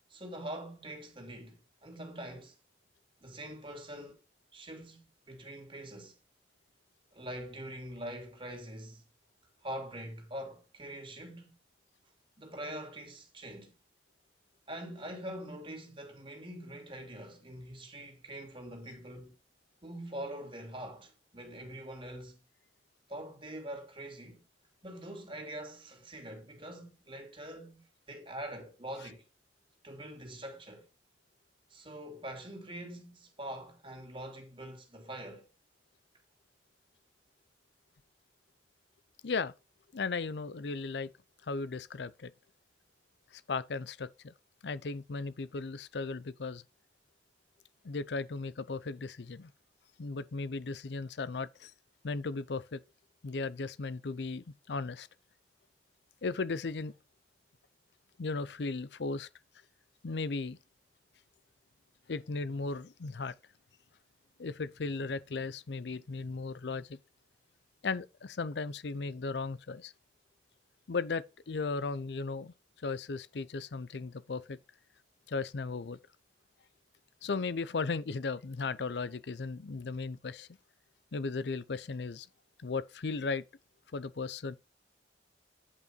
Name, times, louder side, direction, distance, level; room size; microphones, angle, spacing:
voice 1, 0.1-2.6 3.2-4.2 4.5-6.2 7.1-9.1 9.6-11.6 12.4-13.7 14.7-19.4 19.8-22.4 23.1-24.5 24.8-29.2 29.8-30.9 31.7-35.5, right 1 dB, 30° right, 2.8 m, -44 dB
voice 2, 39.9-41.1 41.4-42.3 43.3-44.3 44.6-46.6 47.8-49.5 50.0-51.7 52.0-52.8 53.2-55.1 56.2-56.9 58.2-59.3 60.0-60.6 62.1-63.3 64.4-67.0 67.8-69.9 70.9-74.6 75.3-76.0 77.2-80.5 81.1-82.3 82.6-83.4 83.9-84.5, left 4 dB, 75° left, 0.6 m, -36 dB
9.5 x 5.6 x 4.4 m
head